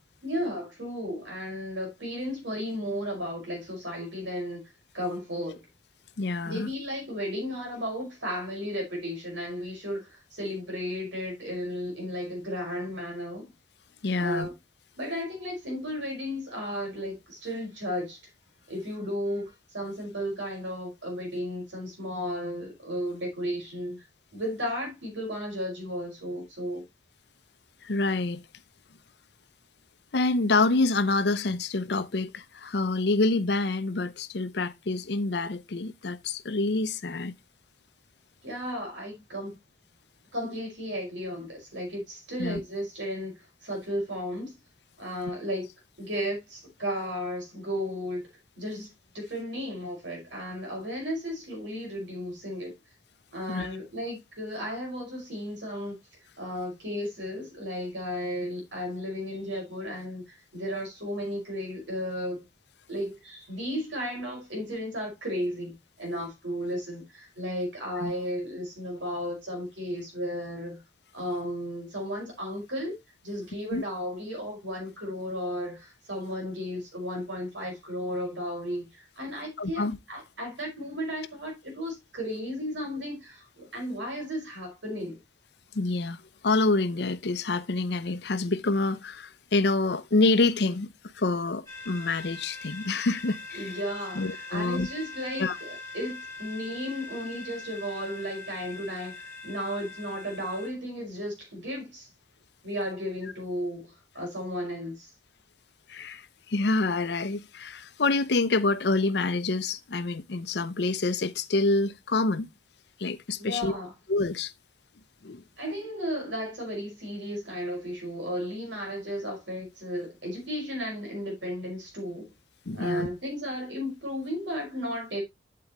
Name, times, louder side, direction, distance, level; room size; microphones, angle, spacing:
voice 1, 0.2-4.6 4.9-5.6 6.4-13.5 14.2-14.5 15.0-18.2 18.7-24.0 24.3-26.8 38.4-39.6 40.3-44.5 45.0-45.7 46.0-48.3 48.6-52.7 53.3-56.0 56.4-62.5 62.9-65.7 66.0-70.8 71.1-73.0 73.2-85.2 93.5-102.1 102.6-103.8 104.1-105.1 113.4-113.9 115.6-122.3 122.7-125.2, equal, 85° right, 5.4 m, -34 dB
voice 2, 6.2-6.7 14.0-14.5 27.8-28.4 30.1-37.4 42.4-42.6 53.5-53.7 68.0-68.1 73.7-73.8 79.6-80.0 85.7-90.9 91.1-93.7 94.2-94.9 95.4-95.6 105.9-112.5 113.0-113.7 114.1-114.5 115.2-115.4 122.7-123.1, left 3 dB, 65° left, 0.7 m, -27 dB
sound 1, 91.7-100.7, left 3 dB, 15° left, 2.7 m, -42 dB
8.6 x 7.7 x 3.0 m
head